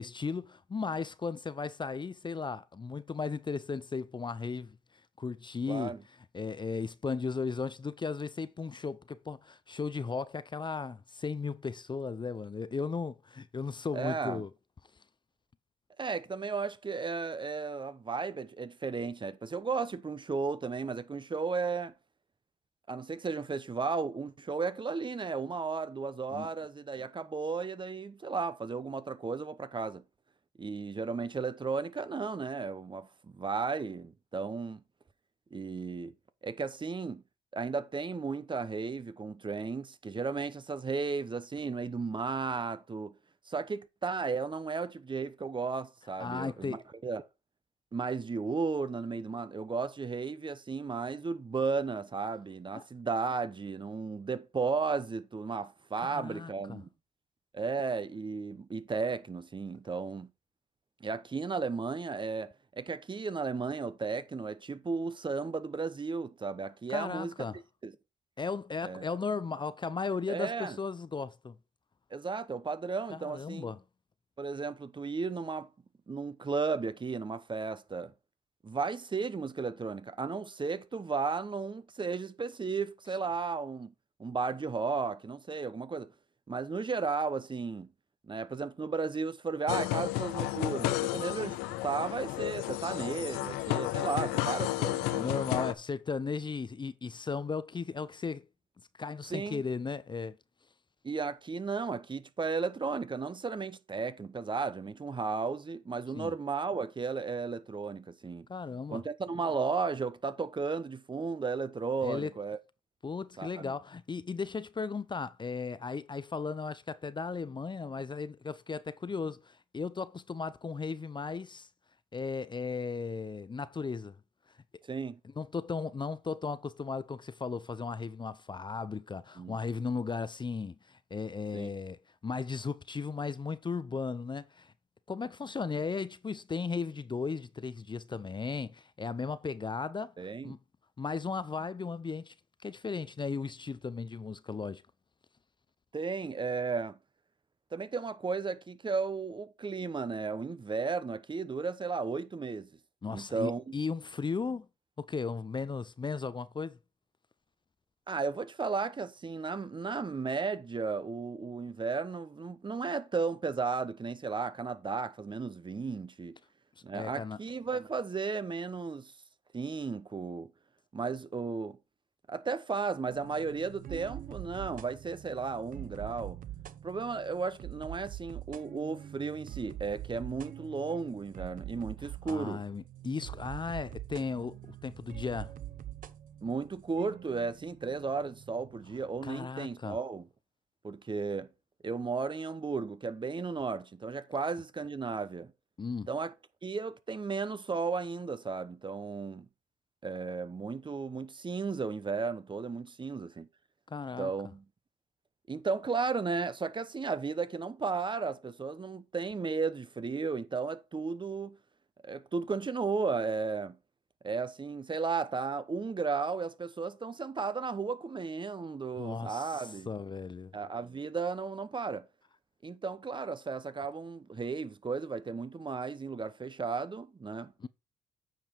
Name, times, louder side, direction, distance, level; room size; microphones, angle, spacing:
voice 1, 0.0-4.8 5.2-6.0 6.3-14.5 26.3-26.5 46.2-46.8 52.7-52.8 56.0-56.8 66.9-67.6 68.4-71.6 73.1-73.8 95.2-98.4 99.0-100.4 106.1-106.3 108.5-109.0 112.0-112.3 113.0-121.7 122.1-124.1 125.4-134.7 135.1-140.1 140.4-140.6 141.0-142.3 142.6-144.8 153.0-154.7 155.0-156.8 166.9-167.4 182.3-185.5 189.2-190.0 195.8-196.1 203.9-204.3 219.0-220.6 227.6-227.7, left 5 dB, 30° left, 0.6 m, -36 dB
voice 2, 5.7-6.0 13.9-14.4 16.0-21.9 22.9-30.0 30.6-34.8 35.5-36.1 36.4-37.2 37.5-43.1 43.5-47.2 47.9-56.9 57.5-60.3 61.0-67.3 67.8-67.9 68.8-69.0 70.3-70.8 72.1-73.7 74.4-75.7 76.1-78.1 78.6-83.9 84.2-86.1 86.5-87.9 88.3-91.6 91.8-95.3 99.3-99.6 101.0-108.5 108.9-112.6 113.4-113.7 124.9-125.2 129.4-129.6 131.5-131.7 140.2-140.5 145.9-147.0 147.7-152.7 153.1-153.6 158.1-166.3 166.8-169.1 169.5-170.5 170.9-171.8 172.3-176.4 176.8-182.6 186.4-190.3 190.8-191.5 191.8-195.5 196.1-196.3 196.6-199.5 200.0-203.5 204.2-204.6 205.5-211.6 212.0-213.8 214.2-219.9 220.5-222.0 222.6-227.5, right 4 dB, 30° right, 0.9 m, -34 dB
sound 1, 89.7-95.7, left 17 dB, 90° left, 0.5 m, -32 dB
sound 2, 173.1-189.4, right 13 dB, 60° right, 0.8 m, -45 dB
9.1 x 5.1 x 4.6 m
supercardioid pair, 60°, 16 cm